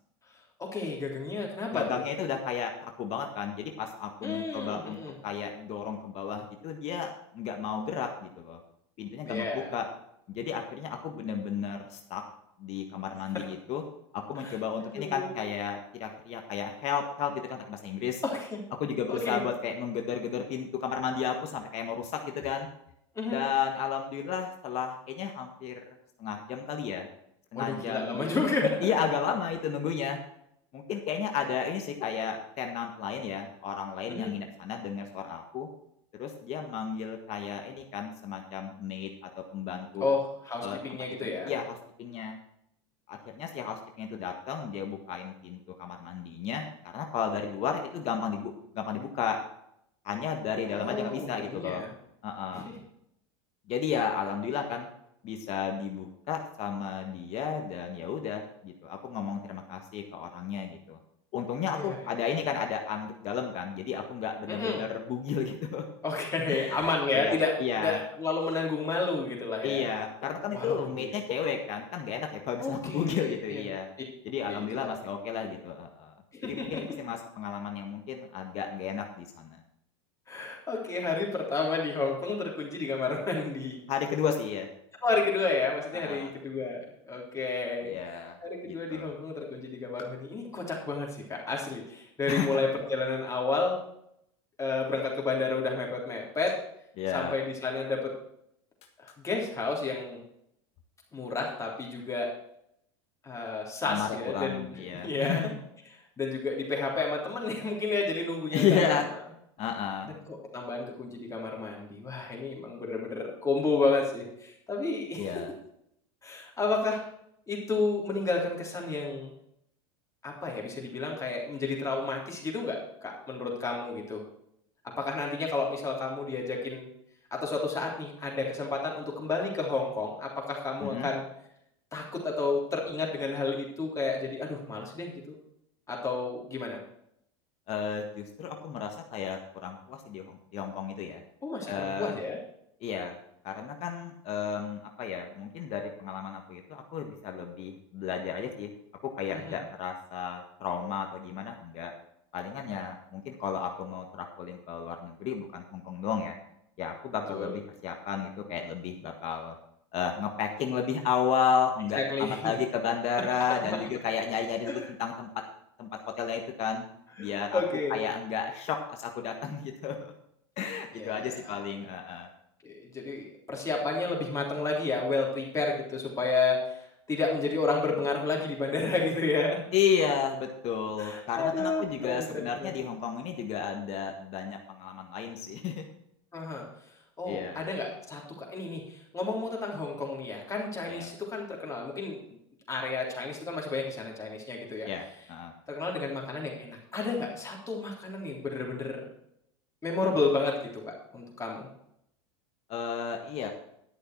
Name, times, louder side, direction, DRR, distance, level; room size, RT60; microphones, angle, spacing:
voice 1, 0.6-2.0 4.2-5.1 9.3-9.7 14.4-15.3 18.2-18.6 19.1-19.4 23.2-23.4 27.6-28.9 34.1-34.3 40.0-41.5 50.7-51.9 52.5-52.7 61.7-62.3 64.5-64.8 66.0-69.8 70.5-70.7 72.6-73.6 74.5-75.0 76.3-77.0 80.3-83.8 85.0-86.8 87.0-88.0 88.4-93.8 94.6-96.5 97.1-98.1 99.0-100.2 101.1-102.3 103.2-105.5 106.2-109.0 110.3-115.4 116.2-117.0 117.5-119.3 120.2-124.2 125.0-126.9 127.3-131.3 131.9-135.4 135.9-136.8 141.4-142.4 149.3-149.6 157.3-157.5 162.0-162.5 164.7-164.9 167.2-168.1 170.9-171.5 172.6-179.6 181.0-182.7 186.3-186.6 187.2-192.4 192.7-194.9 195.7-199.0 199.8-200.7 201.1-201.7, left 4 dB, 20° left, -1 dB, 3.6 m, -31 dB
voice 2, 1.7-5.0 5.2-8.6 9.0-9.9 10.3-12.2 12.6-13.8 14.1-18.2 18.8-22.7 23.3-25.8 26.2-27.1 27.5-28.3 28.6-30.2 30.7-35.7 36.1-40.1 40.6-40.8 41.2-42.4 43.1-49.4 50.0-51.8 52.2-52.7 53.7-54.9 55.2-61.0 61.3-65.8 66.5-68.0 69.6-73.9 74.2-76.1 76.4-79.6 83.9-84.7 85.9-86.3 87.8-88.4 88.6-89.1 92.3-92.6 97.0-97.3 103.8-105.5 108.5-109.0 109.6-110.1 115.2-115.5 130.8-131.1 137.7-141.2 141.7-142.2 142.8-143.1 143.4-148.7 149.1-151.9 152.3-156.3 156.8-159.5 159.9-165.3 165.8-165.9 166.2-166.8 167.2-167.6 167.9-170.1 170.6-172.3 179.7-185.8 187.3-187.7 190.9-191.1 194.8-195.5 202.7-203.5, left 8 dB, 45° left, 4 dB, 1.6 m, -33 dB
12.0 x 6.6 x 6.1 m, 0.74 s
hypercardioid pair, 100°, 15 cm